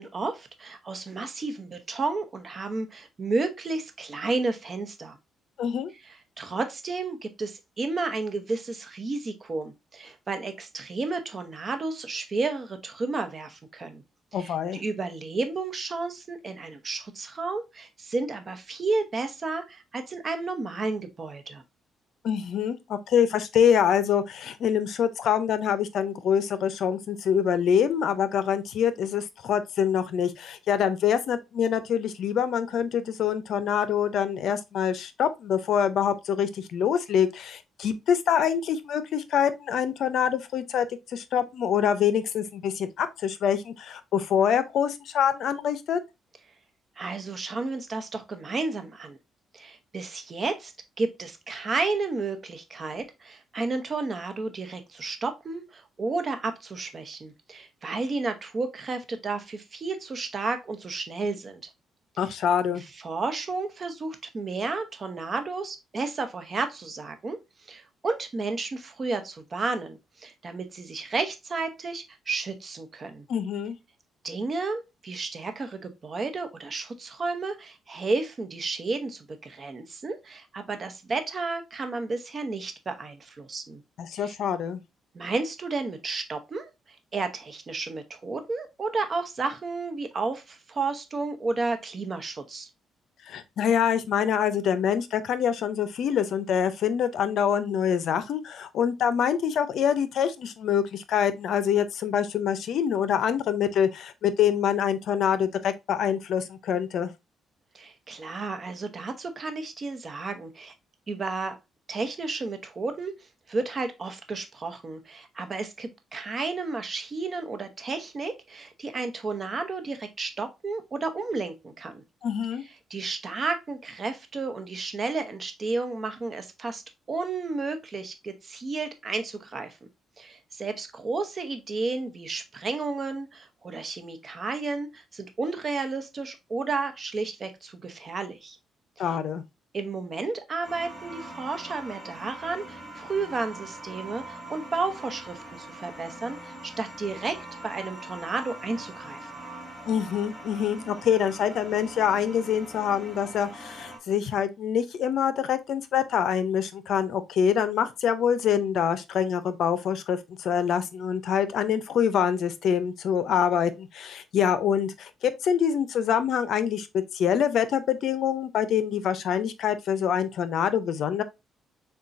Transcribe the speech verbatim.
oft aus massivem Beton und haben möglichst kleine Fenster. Aha. Trotzdem gibt es immer ein gewisses Risiko, weil extreme Tornados schwerere Trümmer werfen können. Oh wei. Die Überlebenschancen in einem Schutzraum sind aber viel besser als in einem normalen Gebäude. Mhm, okay, verstehe. Also in 'nem Schutzraum, dann habe ich dann größere Chancen zu überleben, aber garantiert ist es trotzdem noch nicht. Ja, dann wäre es nat mir natürlich lieber, man könnte d so 'n Tornado dann erst mal stoppen, bevor er überhaupt so richtig loslegt. Gibt es da eigentlich Möglichkeiten, einen Tornado frühzeitig zu stoppen oder wenigstens 'n bisschen abzuschwächen, bevor er großen Schaden anrichtet? Also schauen wir uns das doch gemeinsam an. Bis jetzt gibt es keine Möglichkeit, einen Tornado direkt zu stoppen oder abzuschwächen, weil die Naturkräfte dafür viel zu stark und zu schnell sind. Ach, schade. Forschung versucht mehr, Tornados besser vorherzusagen und Menschen früher zu warnen, damit sie sich rechtzeitig schützen können. Mhm. Dinge wie stärkere Gebäude oder Schutzräume helfen, die Schäden zu begrenzen, aber das Wetter kann man bisher nicht beeinflussen. Das ist ja schade. Meinst du denn mit Stoppen eher technische Methoden oder auch Sachen wie Aufforstung oder Klimaschutz? Na ja, ich meine also, der Mensch, der kann ja schon so vieles und der erfindet andauernd neue Sachen. Und da meinte ich auch eher die technischen Möglichkeiten, also jetzt zum Beispiel Maschinen oder andere Mittel, mit denen man einen Tornado direkt beeinflussen könnte. Klar, also dazu kann ich dir sagen, über technische Methoden wird halt oft gesprochen, aber es gibt keine Maschinen oder Technik, die ein Tornado direkt stoppen oder umlenken kann. Mhm. Die starken Kräfte und die schnelle Entstehung machen es fast unmöglich, gezielt einzugreifen. Selbst große Ideen wie Sprengungen oder Chemikalien sind unrealistisch oder schlichtweg zu gefährlich. Schade. Im Moment arbeiten die Forscher mehr daran, Frühwarnsysteme und Bauvorschriften zu verbessern, statt direkt bei einem Tornado einzugreifen. Mhm, mhm. Okay, dann scheint der Mensch ja eingesehen zu haben, dass er sich halt nicht immer direkt ins Wetter einmischen kann. Okay, dann macht's ja wohl Sinn, da strengere Bauvorschriften zu erlassen und halt an den Frühwarnsystemen zu arbeiten. Ja, und gibt's in diesem Zusammenhang eigentlich spezielle Wetterbedingungen, bei denen die Wahrscheinlichkeit für so einen Tornado besonder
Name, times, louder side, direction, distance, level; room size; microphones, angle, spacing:
voice 1, 0.0-5.2 6.4-14.0 14.3-21.6 47.0-49.2 49.5-61.7 63.0-67.4 67.7-73.2 74.2-83.8 84.1-84.4 85.1-86.7 87.1-92.7 107.7-110.7 111.1-111.6 111.9-113.1 113.5-122.0 122.9-126.8 127.1-129.8 130.2-138.6 139.1-139.2 139.7-147.4 147.6-149.3, right 3 dB, 40° right, 0.8 m, -32 dB
voice 2, 5.6-5.9 14.3-14.8 22.2-46.0 62.2-62.8 73.3-73.8 84.0-84.8 93.3-107.1 122.2-122.6 139.0-139.4 149.9-171.2, left 8 dB, 70° left, 0.5 m, -25 dB
sound 1, 140.6-154.0, right 1 dB, 5° left, 2.3 m, -43 dB
6.8 x 2.3 x 2.5 m
cardioid pair, 90°, 0 cm